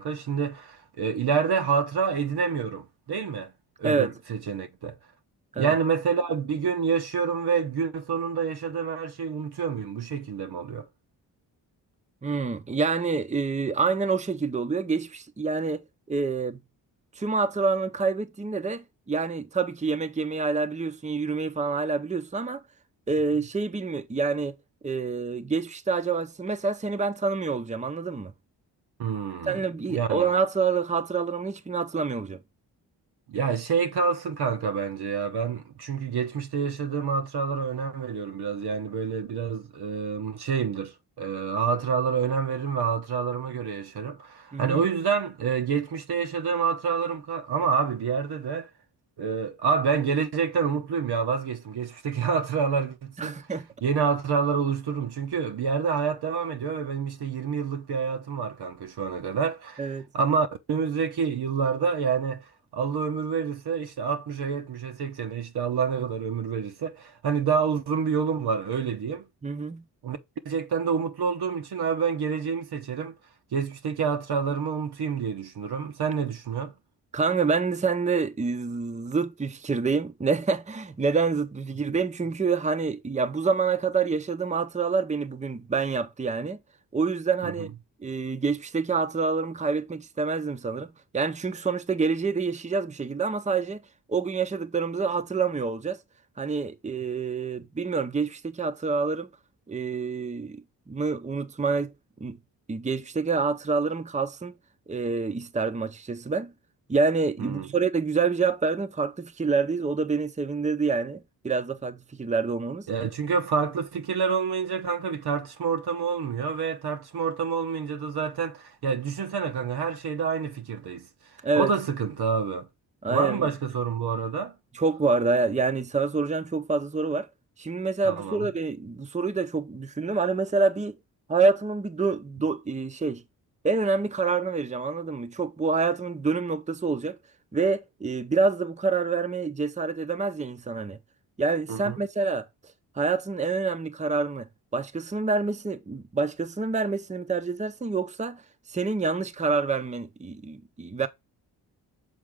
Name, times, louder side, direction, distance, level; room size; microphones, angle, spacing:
voice 1, 0.0-3.5 3.8-5.0 5.6-10.9 29.0-29.6 29.9-30.3 33.3-48.7 49.2-53.4 53.8-62.4 62.7-69.3 70.0-70.2 70.4-73.2 73.5-76.7 87.6-87.7 107.4-107.7 112.9-121.1 121.5-122.7 123.1-124.5 128.0-128.5 141.7-142.0, right 6 dB, 65° right, 1.0 m, -27 dB
voice 2, 12.2-15.8 16.1-16.6 17.2-22.6 23.1-24.6 24.8-28.3 29.5-32.4 44.5-44.8 53.2-53.7 59.8-60.1 69.4-69.8 77.1-86.6 86.9-87.7 88.0-93.8 94.1-96.0 96.4-99.3 99.7-101.9 102.2-102.4 102.7-104.5 104.9-106.5 106.9-112.9 121.4-121.7 123.0-123.5 124.7-127.3 127.6-131.0 131.3-133.2 133.6-137.2 137.5-141.0 141.4-142.5 143.0-148.4 148.7-151.1, right 4 dB, 15° right, 0.7 m, -27 dB
6.5 x 4.1 x 3.6 m
cardioid pair, 60°, 42 cm